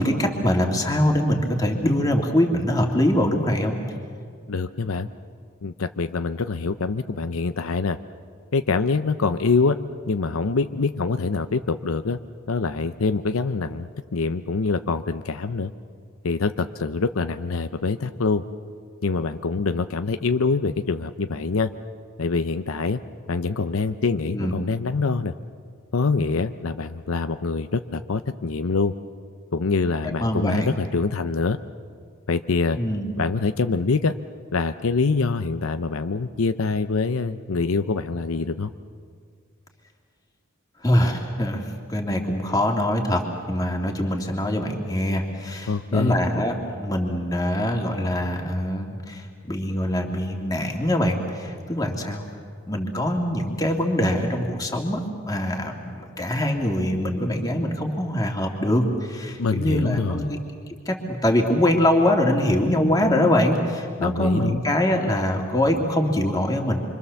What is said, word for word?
cái cách mà làm sao để mình có thể đưa ra một cái quyết định nó hợp lý vào lúc này hông? Được nha bạn. Ừm, đặc biệt là mình rất là hiểu cảm giác của bạn hiện tại nè. Cái cảm giác nó còn yêu á, nhưng mà hổng biết biết hổng có thể nào tiếp tục được á, nó lại thêm một cái gánh nặng trách nhiệm cũng như là còn tình cảm nữa, thì nó thật sự rất là nặng nề và bế tắc luôn. Nhưng mà bạn cũng đừng có cảm thấy yếu đuối về cái trường hợp như vậy nha, tại vì hiện tại á, bạn vẫn còn đang suy nghĩ, bạn còn Ừm. đang đắn đo nè, có nghĩa là bạn là một người rất là có trách nhiệm luôn, cũng như là Cảm bạn ơn cũng đã rất là bạn. trưởng thành nữa. Vậy thì, à, Ừm. bạn có thể cho mình biết á, là cái lý do hiện tại mà bạn muốn chia tay với, a, người yêu của bạn là gì được hông? Cái này cũng khó nói thật, nhưng mà nói chung mình sẽ nói cho bạn nghe. Ô Đó là kê. á, mình đã, gọi là, ờ, bị, gọi là, bị nản á bạn. Tức là sao? Mình có những cái vấn đề ở trong cuộc sống á, mà cả hai người mình với bạn gái mình không có hòa hợp được. Kiểu Mình như hiểu là có rồi. những cái cái cách tại vì cũng quen lâu quá rồi nên hiểu nhau quá rồi đó bạn. Nó Đồng có ý những luôn. cái á là cô ấy cũng không chịu nổi ở mình.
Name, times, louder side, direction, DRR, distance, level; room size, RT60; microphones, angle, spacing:
voice 1, 0.0-3.8 24.3-24.5 30.0-30.7 32.7-33.1 40.8-52.2 52.7-55.0 55.3-60.4 60.9-66.8, left 1 dB, 15° left, 1 dB, 2.5 m, -23 dB
voice 2, 4.5-5.1 5.6-8.0 8.5-9.7 10.1-12.2 12.5-15.7 16.2-18.4 19.0-21.7 22.2-23.0 23.3-25.3 25.9-28.9 29.5-31.6 32.3-32.8 33.2-34.1 34.5-38.7 45.7-46.2 59.4-60.3 64.0-64.6, left 4 dB, 75° left, 9 dB, 0.7 m, -25 dB
26.0 x 25.0 x 7.0 m, 2.1 s
head